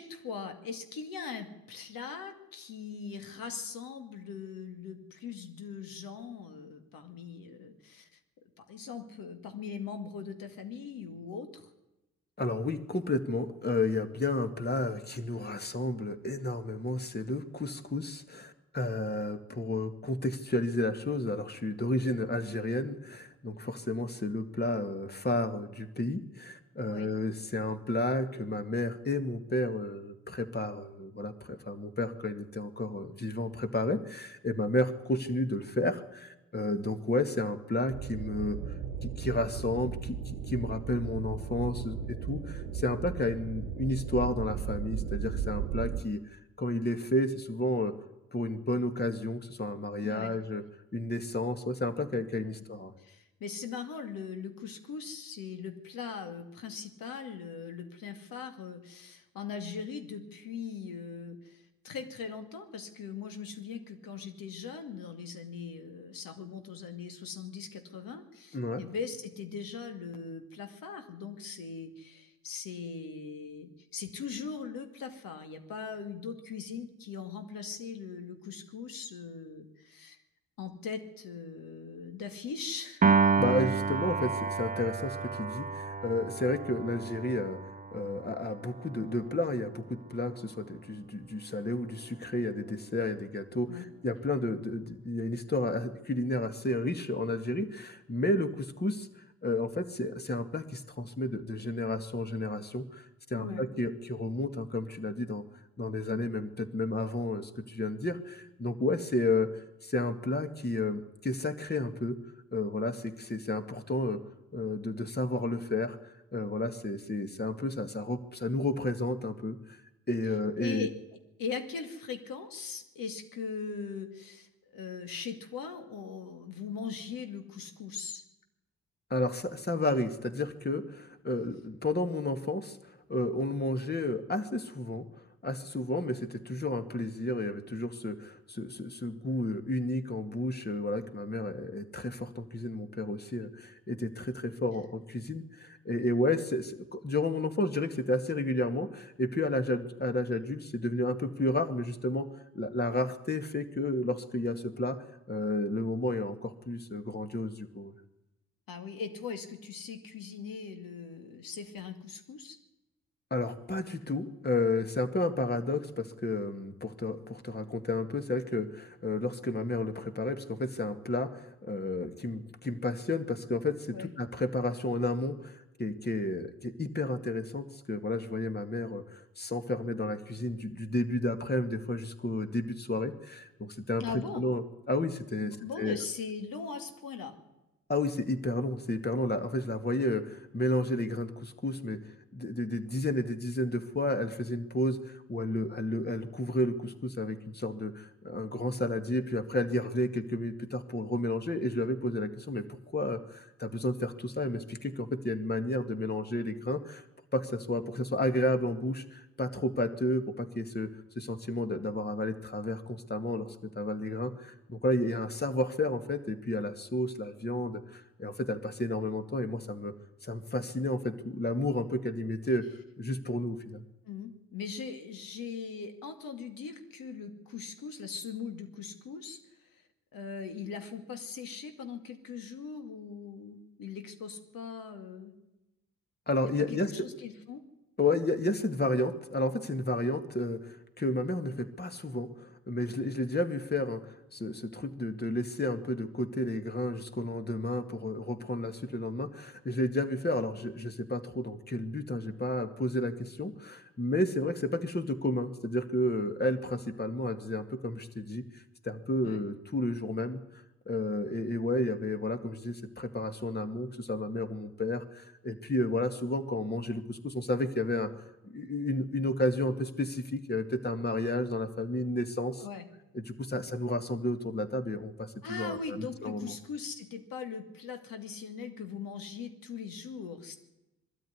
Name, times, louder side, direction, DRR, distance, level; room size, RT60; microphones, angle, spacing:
voice 1, 0.0-8.1 8.6-11.7 26.9-27.1 50.0-50.3 52.4-52.6 53.0-80.2 80.6-83.2 93.7-93.9 103.3-103.7 120.6-120.9 121.4-128.2 158.7-162.6 173.9-174.1 184.0-184.4 185.4-187.3 224.0-229.4 230.1-235.3 236.4-237.6 259.2-259.4 272.6-272.9 275.4-280.6, left 6 dB, 70° left, 7 dB, 2.4 m, -40 dB
voice 2, 12.4-38.6 39.0-47.9 48.3-50.6 50.9-52.9 68.5-68.8 83.4-87.6 87.9-99.1 99.4-105.4 105.8-109.5 109.8-112.2 112.5-114.2 114.5-119.8 120.1-120.9 129.1-135.1 135.4-152.3 152.5-155.0 155.3-157.9 163.3-184.0 184.3-186.0 187.9-192.0 192.3-207.0 207.3-210.9 211.2-219.9 220.2-222.7 223.0-223.8 236.3-236.9 238.0-260.4 260.9-268.1 268.4-272.6 273.1-276.5, left 2 dB, 30° left, 8 dB, 2.1 m, -32 dB
sound 1, 37.9-46.0, right 8 dB, 90° right, 1.1 m, -36 dB
Piano, 83.0-89.4, right 5 dB, 25° right, 0.6 m, -30 dB
21.0 x 13.0 x 9.6 m, 0.96 s
hypercardioid pair, 50°, 35 cm